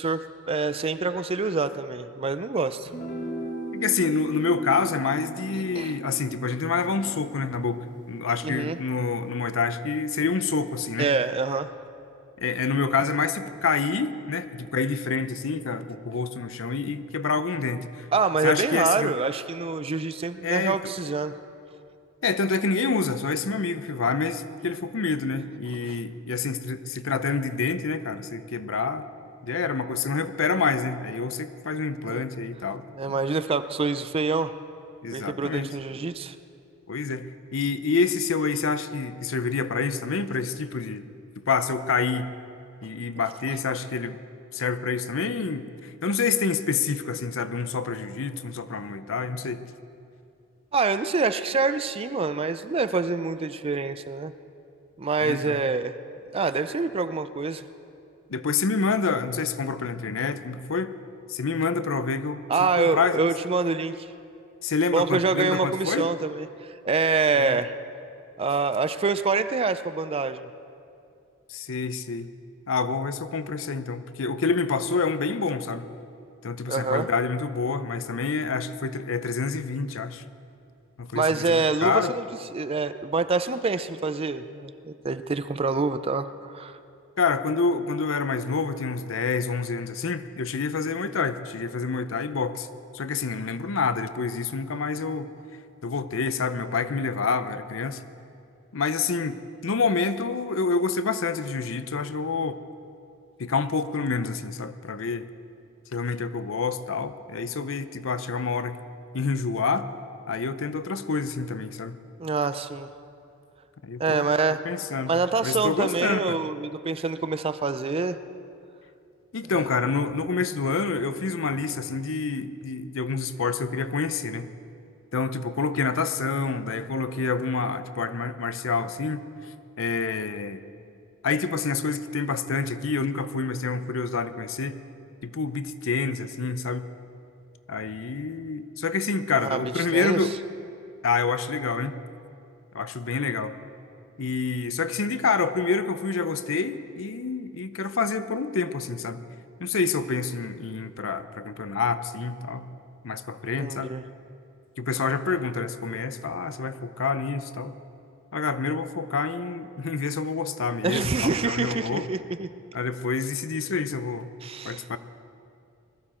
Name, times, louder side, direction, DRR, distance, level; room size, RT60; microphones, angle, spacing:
voice 1, 0.0-2.9 5.8-5.9 8.4-8.8 11.0-11.7 18.1-21.3 25.9-26.0 32.1-32.2 32.9-34.5 35.1-36.3 50.7-54.3 55.0-55.9 56.3-57.7 62.5-64.1 64.9-67.7 68.4-70.5 76.7-77.1 81.1-82.2 82.5-86.8 112.2-112.9 114.0-114.6 115.1-118.2 119.5-119.7 139.4-139.6 139.9-140.2 153.6-154.0 160.8-162.5 164.4-164.8, right 4 dB, 30° right, 12 dB, 0.4 m, -26 dB
sound 1, 2.9-9.4, right 1 dB, 40° left, 1.8 m, -39 dB
voice 2, 3.7-11.1 12.4-18.1 18.4-19.1 20.4-20.9 22.2-29.1 29.4-33.2 35.0-35.7 36.9-37.3 37.5-41.1 41.4-42.3 42.8-44.2 44.5-49.7 55.2-55.6 58.3-60.9 61.3-63.2 64.6-66.1 67.3-67.6 71.5-72.3 72.7-75.9 76.4-80.2 81.0-82.1 87.2-92.7 92.9-95.3 95.8-98.0 98.7-99.4 99.6-102.6 103.4-105.3 105.9-108.8 109.1-109.9 110.3-112.0 113.8-114.3 114.6-115.1 115.4-116.4 119.3-124.5 125.1-129.2 129.8-130.6 131.2-134.8 135.2-136.9 137.7-140.3 141.0-142.0 142.7-143.6 144.2-149.2 149.6-152.7 153.0-153.9 154.8-157.7 158.3-162.1 162.7-164.3 164.6-165.0, left 4 dB, 80° left, 12 dB, 0.6 m, -27 dB
20.0 x 13.5 x 4.3 m, 2.5 s
head